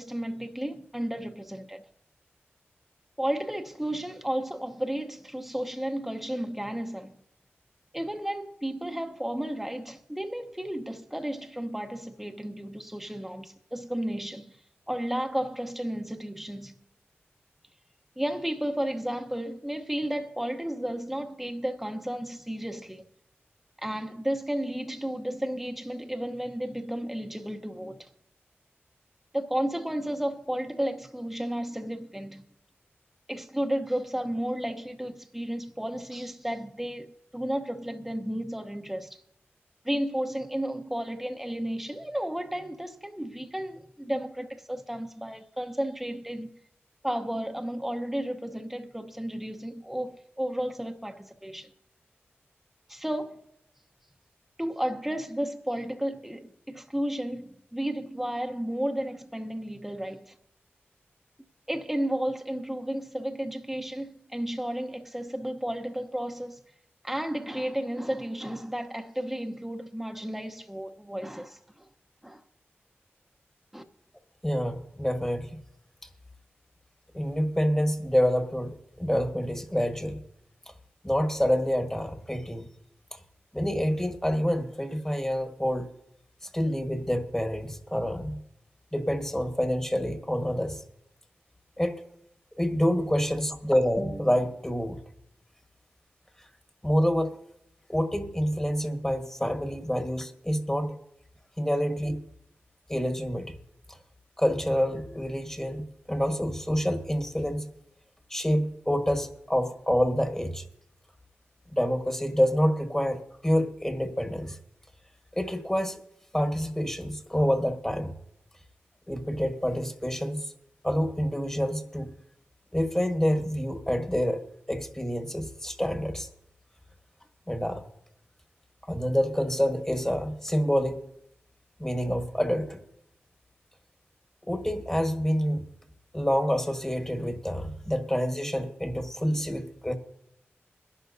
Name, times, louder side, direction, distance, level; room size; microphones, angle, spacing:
voice 1, 0.0-1.8 3.2-7.2 7.9-14.6 14.9-16.8 18.2-23.0 23.8-28.1 29.3-32.4 33.3-39.2 39.8-46.5 47.0-51.7 52.9-53.4 54.6-60.3 61.7-66.6 67.0-71.9 72.2-72.4 73.7-73.8, right 1 dB, 5° right, 0.9 m, -33 dB
voice 2, 74.4-75.6 77.1-80.2 81.0-82.7 83.5-85.9 86.5-88.4 88.9-90.8 91.8-92.0 92.6-95.0 96.8-97.4 97.9-101.0 101.6-102.2 102.9-103.5 104.4-107.7 108.3-110.6 111.8-114.6 115.3-116.0 116.3-118.1 119.1-120.4 120.8-122.1 122.7-124.4 124.7-126.3 127.5-127.8 128.9-131.0 131.8-132.8 134.5-135.6 136.1-139.9, equal, 10° left, 1.5 m, -27 dB
22.0 x 11.5 x 2.7 m
cardioid pair, 45°, 5 cm